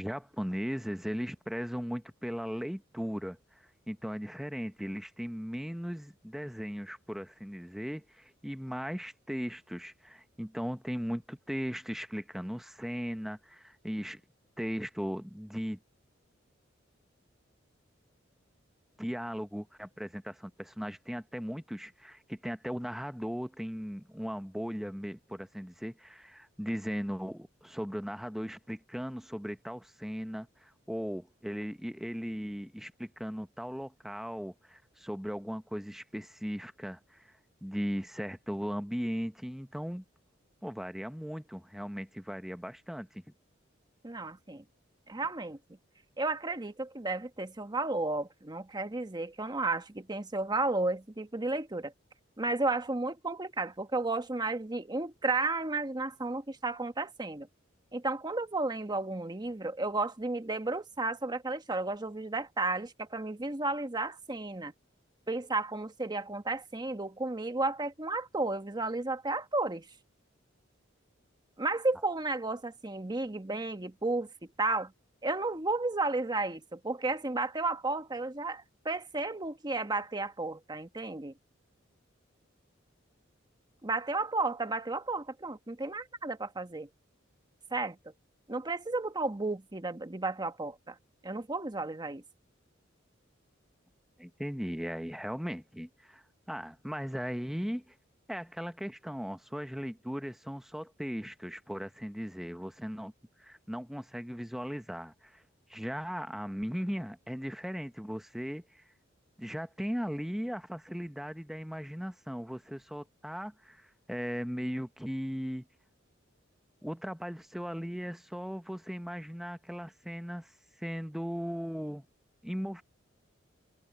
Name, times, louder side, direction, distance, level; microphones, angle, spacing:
voice 1, 0.0-14.2 14.6-15.8 19.0-37.3 37.6-40.0 40.6-43.2 94.2-97.9 98.3-103.1 103.4-105.4 105.7-108.8 109.4-115.6 116.8-120.5 120.8-122.1 122.4-122.8, equal, ahead, 0.9 m, -38 dB
voice 2, 44.0-44.6 45.1-45.6 46.2-51.9 52.4-57.5 57.9-64.7 65.3-69.9 71.6-74.3 74.6-74.9 75.2-81.3 83.8-86.9 87.7-88.0 88.5-91.0 91.2-92.2, right 3 dB, 20° right, 1.2 m, -33 dB
head